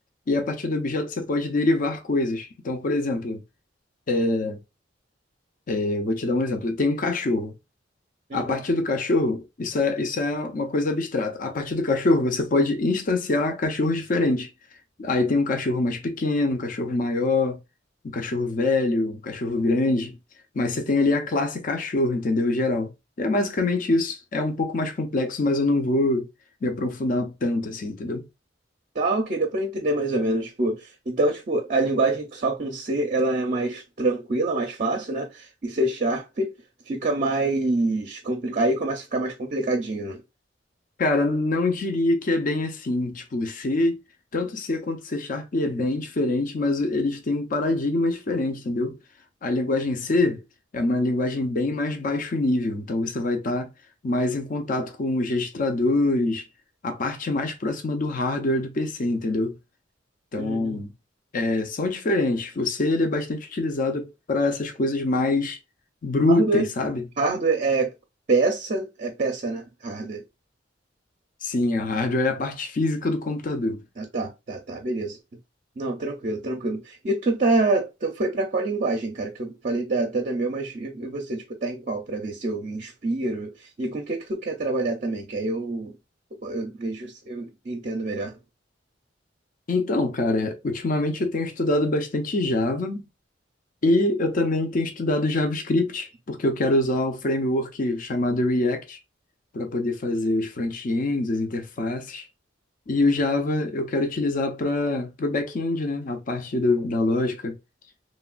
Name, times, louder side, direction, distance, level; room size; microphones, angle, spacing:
voice 1, 0.3-3.4 4.1-4.6 5.7-7.5 8.3-14.5 15.0-17.6 18.0-20.2 20.5-22.9 23.2-26.3 26.6-28.2 41.0-44.0 44.3-49.0 49.4-50.4 50.7-53.7 54.0-56.4 56.8-59.6 60.3-60.9 61.3-65.6 66.0-67.0 71.4-73.8 89.7-93.0 93.8-99.0 99.5-102.3 102.9-107.6, left 2 dB, 45° left, 0.5 m, -24 dB
voice 2, 28.9-36.5 36.9-40.2 60.4-60.8 66.3-66.7 67.2-67.9 68.3-70.2 74.0-75.2 75.8-86.0 86.4-88.3, right 2 dB, 40° right, 0.5 m, -26 dB
3.1 x 2.2 x 2.3 m
head